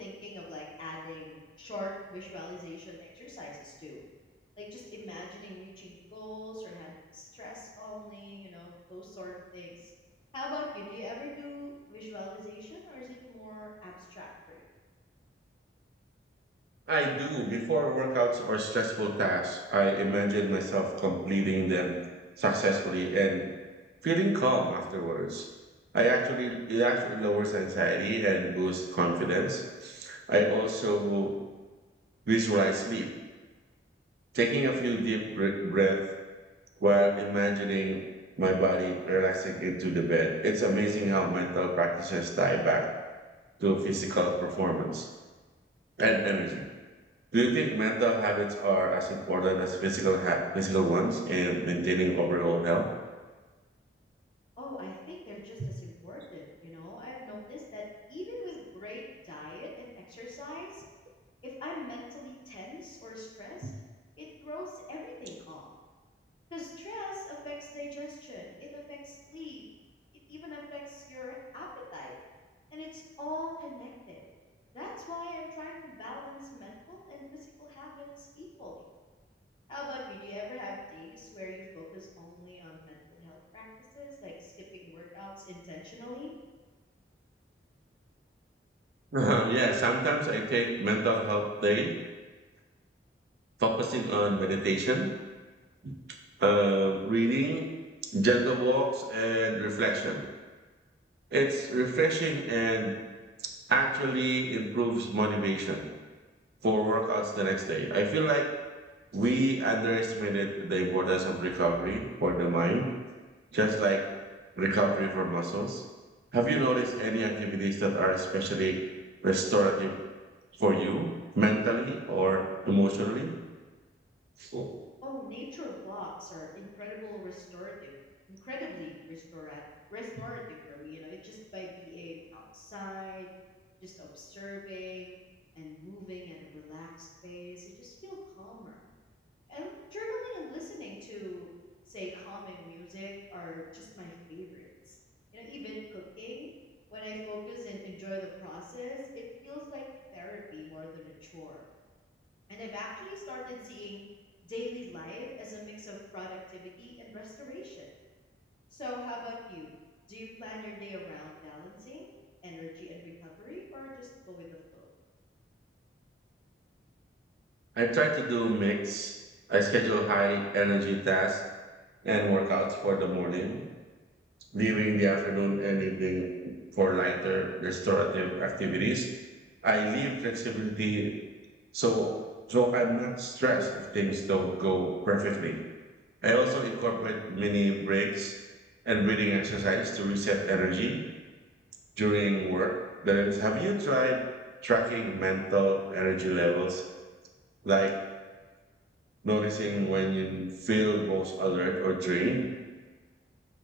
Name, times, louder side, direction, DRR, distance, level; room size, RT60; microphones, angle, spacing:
voice 1, 0.0-4.0 4.6-9.9 10.3-14.6 54.6-60.8 61.4-63.7 64.2-65.7 66.5-69.6 70.3-72.1 72.7-74.2 74.7-78.8 79.7-83.7 83.9-86.3 125.0-127.9 128.3-129.6 129.9-133.3 133.8-135.2 135.5-138.8 139.5-141.5 141.9-144.9 145.3-146.5 146.9-149.9 150.1-151.6 152.5-154.0 154.4-157.9 158.7-159.7 160.1-162.1 162.4-164.9, left 1 dB, 30° left, -4 dB, 0.6 m, -43 dB
voice 2, 16.9-22.0 22.4-23.5 24.0-25.5 25.9-31.3 32.3-33.1 34.3-36.0 36.8-38.0 38.4-42.9 43.6-45.1 46.0-46.6 47.3-52.8 89.1-92.0 93.6-95.1 95.8-95.9 96.4-97.7 98.1-100.3 101.3-102.9 103.7-105.9 106.6-108.5 109.1-112.9 113.5-114.1 114.6-115.8 116.3-118.8 119.2-120.0 120.6-123.3 124.4-124.7 167.8-169.2 169.5-171.4 172.0-173.6 174.5-179.1 179.6-181.1 181.7-182.2 182.5-185.6 186.2-188.4 188.9-191.0 192.0-192.7 193.0-194.2 194.6-196.8 197.6-198.0 199.2-202.5, right 2 dB, 60° right, 1 dB, 0.4 m, -27 dB
6.2 x 2.1 x 2.4 m, 1.3 s
head